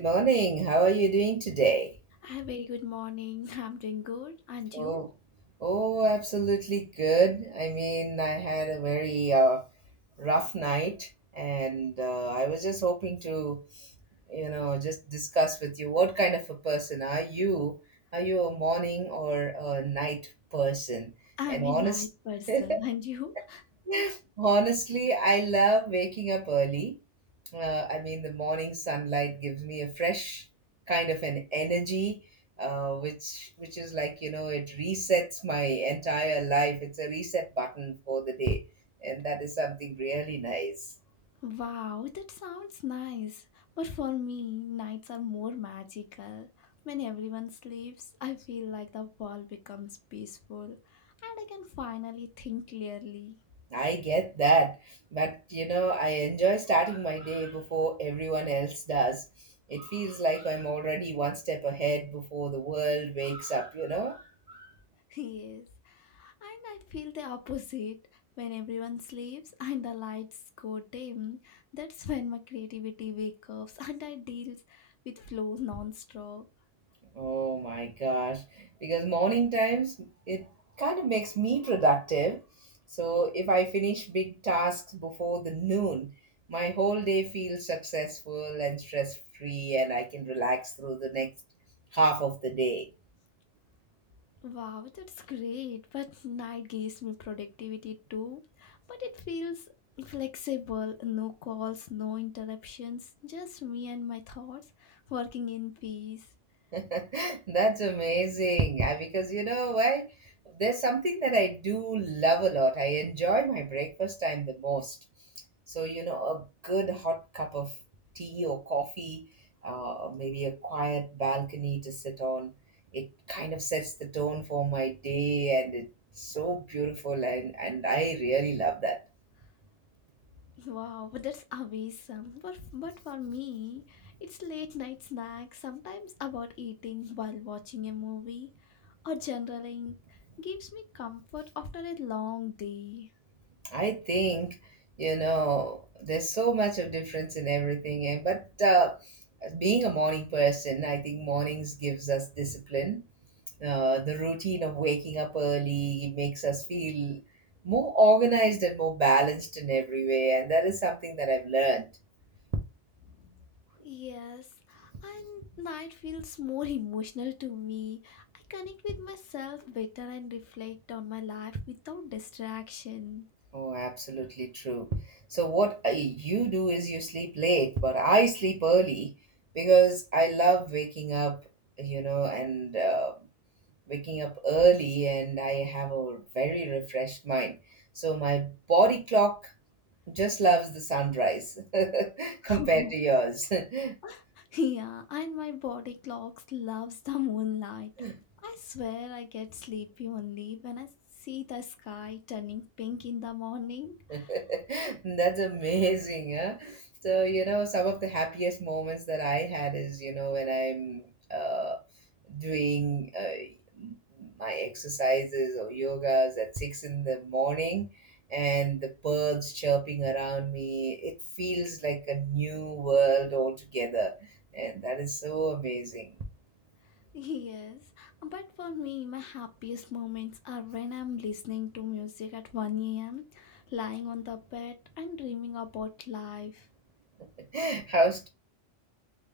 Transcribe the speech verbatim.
Morning. How are you doing today? Hi, very good morning. I'm doing good. And you? Oh, oh, absolutely good. I mean, I had a very uh, rough night, and uh, I was just hoping to, you know, just discuss with you what kind of a person are you? Are you a morning or a night person? And I'm a honest, night person. And you? honestly, I love waking up early. Uh, I mean, the morning sunlight gives me a fresh kind of an energy, uh, which which is like you know it resets my entire life. It's a reset button for the day, and that is something really nice. Wow, that sounds nice. But for me, nights are more magical. When everyone sleeps, I feel like the world becomes peaceful and I can finally think clearly. I get that, but you know, I enjoy starting my day before everyone else does. It feels like I'm already one step ahead before the world wakes up. You know. Yes. And I feel the opposite. When everyone sleeps and the lights go dim, that's when my creativity wakes up and I deals with flow non-stop. Oh my gosh. Because morning times, it kind of makes me productive. So if I finish big tasks before the noon, my whole day feels successful and stress free, and I can relax through the next half of the day. Wow, that's great. But night gives me productivity too. But it feels flexible. No calls, no interruptions. Just me and my thoughts working in peace. That's amazing. Uh, Because you know why? There's something that I do love a lot. I enjoy my breakfast time the most. So, you know, a good hot cup of tea or coffee, uh, or maybe a quiet balcony to sit on. It kind of sets the tone for my day, and it's so beautiful, and, and I really love that. Wow, but that's awesome. But, but for me, it's late night snack. Sometimes about eating while watching a movie or journaling gives me comfort after a long day. I think, you know, there's so much of difference in everything, and but uh, being a morning person, I think mornings gives us discipline. Uh, the routine of waking up early makes us feel more organized and more balanced in every way, and that is something that I've learned. Yes, and night feels more emotional to me. I connect with myself better and reflect on my life without distraction. Oh, absolutely true. So, what I- you do is you sleep late, but I sleep early because I love waking up, you know, and uh, waking up early, and I have a very refreshed mind. So, my body clock just loves the sunrise compared to yours. Yeah, and my body clock loves the moonlight. I swear I get sleepy only when I see the sky turning pink in the morning. That's amazing, huh? So, you know, some of the happiest moments that I had is, you know, when I'm uh, doing uh, my exercises or yogas at six in the morning and the birds chirping around me. It feels like a new world altogether. And that is so amazing. Yes, but for me, my happiest moments are when I'm listening to music at one a m, lying on the bed and dreaming about life. How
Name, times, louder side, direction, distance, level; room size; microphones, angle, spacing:
voice 1, 0.0-1.9 4.7-5.1 5.6-9.6 10.2-13.9 14.3-17.7 18.1-20.2 20.5-21.1 21.5-22.0 22.5-22.8 23.9-27.0 27.5-30.4 30.9-32.2 32.6-38.6 39.0-40.7 53.7-59.2 59.7-64.2 64.5-64.7 77.2-80.5 80.8-82.4 83.0-86.1 86.5-91.3 91.9-92.9 106.7-110.1 110.5-115.0 115.7-117.7 118.2-119.2 119.6-122.5 122.9-125.9 126.2-129.0 143.7-144.6 145.0-149.1 149.4-153.0 153.6-157.2 157.6-161.9 173.5-174.9 175.3-179.1 179.5-181.4 181.8-183.1 183.9-187.6 188.0-189.5 190.1-194.0 198.0-198.2 204.1-211.0 211.3-211.8 212.3-213.5 213.8-217.9 218.3-226.2 237.5-238.3, right 3 dB, 50° right, 0.5 m, -28 dB
voice 2, 2.2-5.0 21.4-23.6 23.9-24.0 41.4-43.4 43.8-46.5 46.9-47.9 48.2-50.8 51.2-53.4 65.1-68.0 68.4-70.3 70.6-76.5 94.4-99.6 100.0-106.3 130.6-138.5 139.0-140.0 140.4-143.1 163.8-173.2 192.4-193.0 194.0-198.1 198.4-200.9 201.2-204.3 227.1-236.6, left 8 dB, 75° left, 1.0 m, -37 dB
3.6 x 2.3 x 3.3 m
omnidirectional pair, 1.2 m